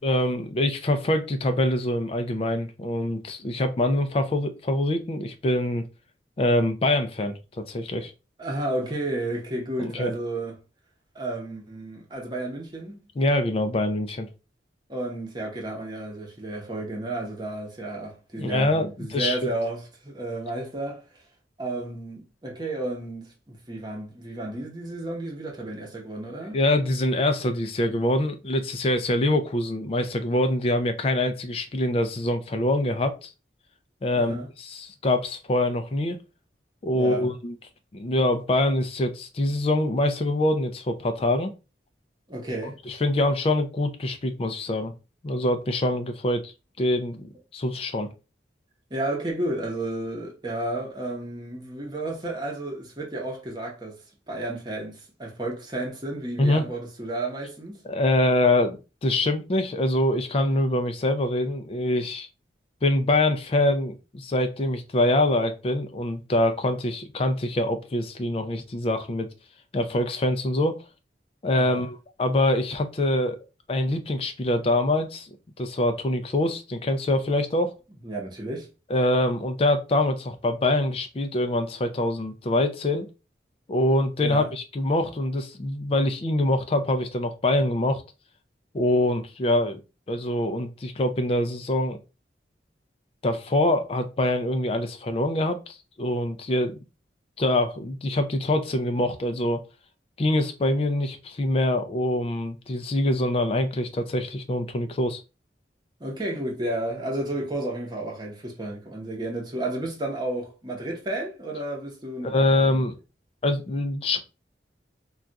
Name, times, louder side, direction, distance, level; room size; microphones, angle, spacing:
voice 1, 0.0-5.8 6.4-8.1 9.8-10.1 13.2-14.3 18.3-19.5 26.5-33.3 34.0-36.2 36.8-37.6 37.9-41.5 42.9-44.9 45.2-48.1 56.4-56.6 57.9-62.3 62.8-69.3 69.7-70.8 71.4-73.4 73.7-75.3 75.6-77.7 78.9-83.1 83.7-88.0 88.7-89.8 90.1-92.0 93.2-96.8 97.4-99.6 100.2-105.2 112.2-113.0 113.4-114.2, left 1 dB, 35° left, 0.4 m, -24 dB
voice 2, 8.4-10.6 11.1-13.0 14.9-21.0 21.6-26.6 34.1-34.5 36.9-37.3 42.3-42.8 48.9-57.8 71.6-71.9 78.0-78.7 84.2-84.5 106.0-112.7, right 1 dB, 25° right, 0.8 m, -32 dB
2.3 x 2.3 x 3.9 m
head